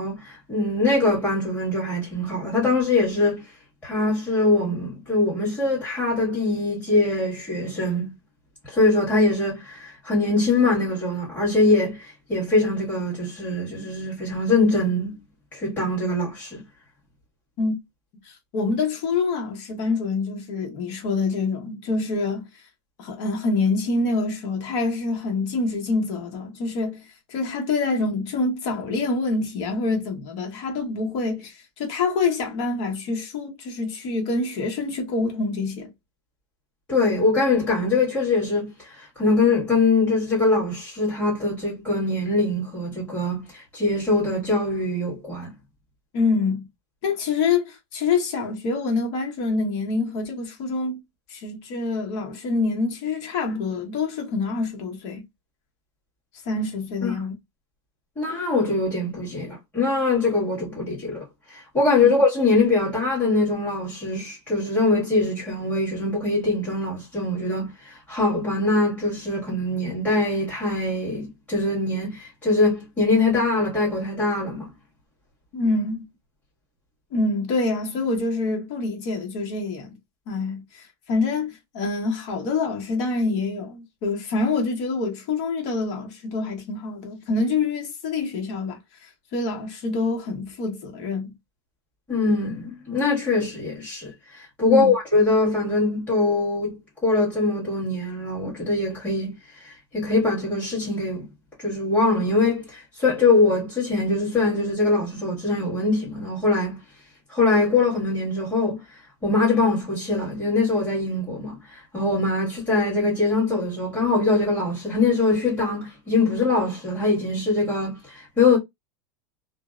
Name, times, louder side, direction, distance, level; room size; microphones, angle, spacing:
voice 1, 0.0-3.4 3.8-8.1 8.6-15.2 15.5-16.6 36.9-45.5 57.0-57.2 58.2-61.2 61.5-74.7 92.1-96.8 97.0-99.3 99.6-101.3 101.6-106.8 107.3-108.8 109.2-118.6, left 3 dB, 10° left, 1.5 m, -23 dB
voice 2, 18.3-22.4 23.0-35.9 46.1-46.7 47.0-51.0 51.3-55.2 56.5-57.4 62.0-62.1 75.5-76.1 77.1-79.9 80.3-88.8 89.3-91.3 94.6-94.9, left 3 dB, 40° left, 0.8 m, -26 dB
2.6 x 2.0 x 2.3 m
supercardioid pair, 165°, 14 cm